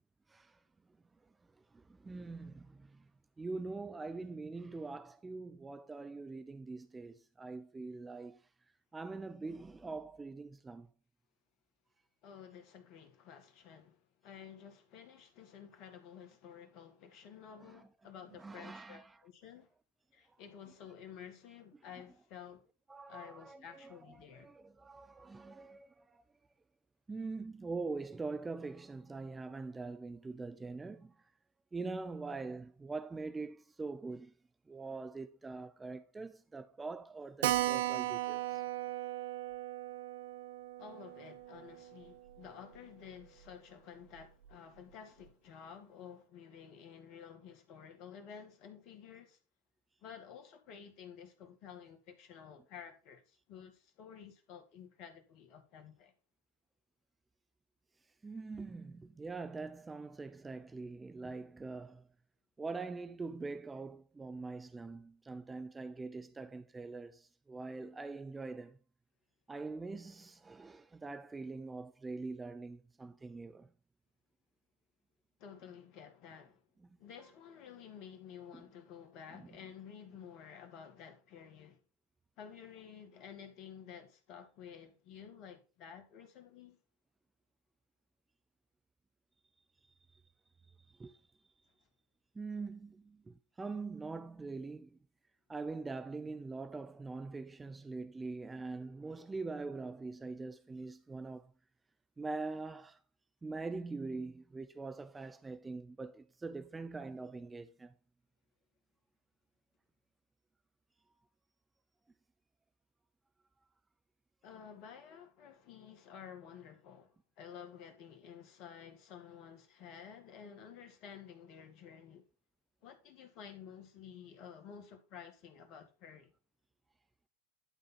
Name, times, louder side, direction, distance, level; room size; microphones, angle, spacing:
voice 1, 1.7-3.0 3.4-8.4 8.9-10.9 17.6-17.8 18.4-19.1 22.9-26.2 27.1-31.1 31.7-34.3 34.7-38.6 58.2-62.0 62.6-68.8 69.5-73.7 78.5-78.6 90.1-90.2 91.0-91.2 92.3-95.0 95.5-101.5 102.2-103.0 103.4-107.9, right 3 dB, 15° right, 0.7 m, -43 dB
voice 2, 12.2-19.7 20.1-22.6 23.1-24.5 40.8-49.4 50.0-56.1 75.4-76.6 77.0-81.8 82.4-86.8 114.4-122.2 122.8-126.3, left 8 dB, 50° left, 2.2 m, -52 dB
Keyboard (musical), 37.4-42.5 42.8-42.9 43.1-43.2 43.5-43.6 44.2-44.5, right 15 dB, 70° right, 0.6 m, -37 dB
11.5 x 3.9 x 5.6 m
hypercardioid pair, 90°, 0 cm